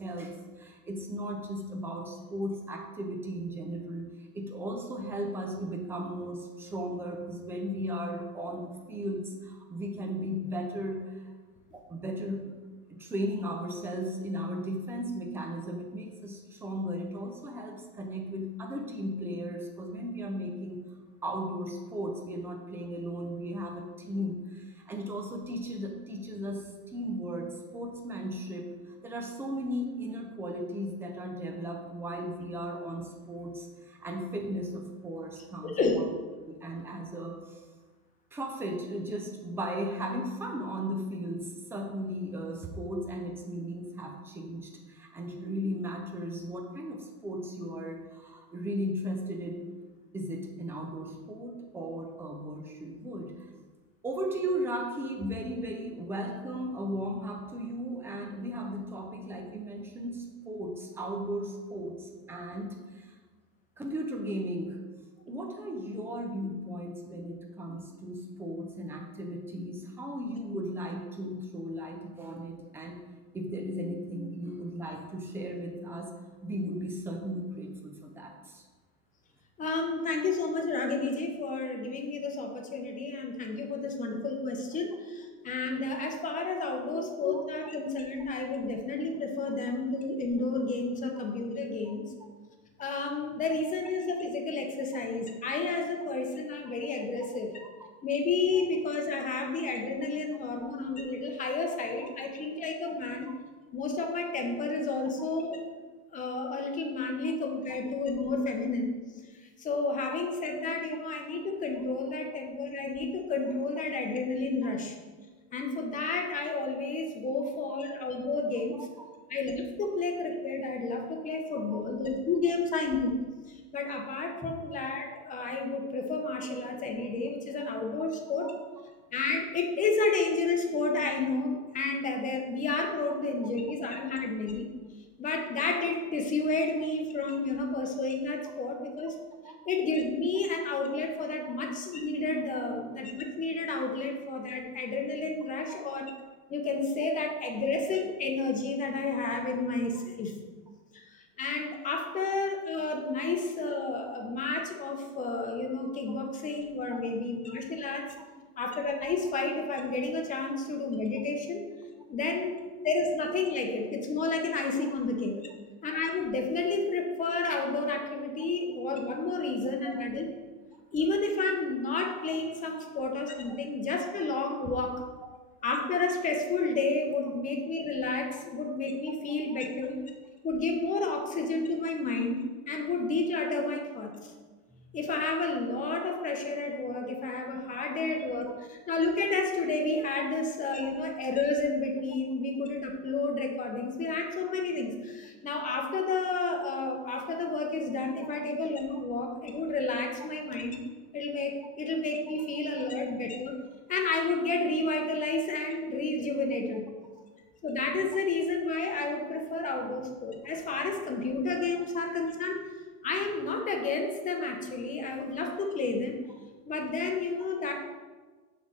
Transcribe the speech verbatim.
else. It's not just about sports activity in general. It also helps us to become more stronger, because when we are on the fields, we can be better, better training ourselves in our defense mechanism. It makes us stronger. It also helps connect with other team players, because when we are making outdoor sports, we are not playing alone, we have a team. And it also teaches, teaches us teamwork, sportsmanship. There are so many inner qualities that are developed while we are on sports, and fitness, of course, comes along and as a profit just by having fun on the fields. Certainly, uh, sports and its meanings have changed, and it really matters what kind of sports you are really interested in. Is it an outdoor sport or a virtual world? Over to you, Raki. Very, very welcome. A warm hug to you. And we have the topic, like we mentioned, sports, outdoor sports, and computer gaming. What are your viewpoints when it comes to sports and activities? How you would like to throw light upon it? And if there is anything you would like to share with us, we would be certainly grateful for that. Um, thank you so much, Ragini ji, for giving me this opportunity, and thank you for this wonderful question. And uh, as far as outdoor sports are concerned, I would definitely prefer them to indoor games or computer games. Um, the reason is the physical exercise. I, as a person, am very aggressive. Maybe because I have the adrenaline hormone on the little higher side, I think like a man. Most of my temper is also uh, a little manly compared to more feminine. So, having said that, you know, I need to control that temper, I need to control that adrenaline rush. And for that, I always go for outdoor games. I love to play cricket, I love to play football, those two games I know. But apart from that, I would prefer martial arts any day, which is an outdoor sport. And it is a dangerous sport, I know, and uh, there we are prone to injuries. I've had many, but that didn't dissuade me from you know pursuing that sport, because it gives me an outlet for that much needed uh, that much needed outlet for that adrenaline rush, or you can say that aggressive energy that I have in myself. And after a nice uh, match of uh, you know kickboxing or maybe martial arts, after a nice fight, if I'm getting a chance to do meditation, then there is nothing like it. It's more like an icing on the cake. And I would definitely prefer outdoor activity for one more reason, and that is, even if I'm not playing some sport or something, just a long walk after a stressful day would make me relax, would make me feel better, would give more oxygen to my mind, and would declutter my thoughts. If I have a lot of pressure at work, if I have a hard day at work, now look at us today. We had this, uh, you know, errors in between. We couldn't upload recordings. We had so many things. Now after the uh, after the work is done, if I take a long walk, it would relax my mind. It'll make it'll make me feel a lot better, and I would get revitalized and rejuvenated. So that is the reason why I would prefer outdoor sport. As far as computer games are concerned, I am not against them actually. I would love to play them, but then you know that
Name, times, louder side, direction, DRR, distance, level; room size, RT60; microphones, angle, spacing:
voice 1, 0.0-4.1 4.3-11.3 11.7-12.5 12.9-20.8 21.2-36.1 36.5-37.6 38.3-49.7 50.1-53.4 54.0-63.1 63.8-64.8 65.3-73.0 73.3-76.1 76.4-78.7 86.9-87.0 87.3-87.4 91.2-91.3 91.9-92.0 97.5-97.7 98.5-98.6 100.6-100.7 107.2-107.3 118.8-119.1 121.7-121.8 124.4-124.5 127.6-127.7 128.4-128.5 134.0-134.1 137.3-137.4 139.4-139.6 141.4-141.5 142.5-142.6 145.7-145.8 157.5-157.6 169.8-169.9 179.5-179.6 184.7-184.8 211.7-211.8, equal, 5° right, 2 dB, 0.4 m, -36 dB
voice 2, 35.6-36.0 79.6-92.0 92.8-97.5 98.0-103.3 103.7-105.6 106.1-108.9 109.6-115.0 115.5-118.8 119.3-123.2 123.7-128.5 129.1-134.7 135.2-139.1 139.7-146.1 146.5-150.3 150.9-158.1 158.6-161.6 162.1-162.6 162.8-165.3 165.8-170.2 170.9-174.9 175.6-180.0 180.4-184.3 184.9-200.8 201.1-203.5 203.9-206.8 207.6-212.6 213.0-216.2 216.7-217.7, left 3 dB, 20° left, 3 dB, 0.8 m, -31 dB
6.4 x 3.5 x 4.9 m, 1.3 s
supercardioid pair, 135°, 42 cm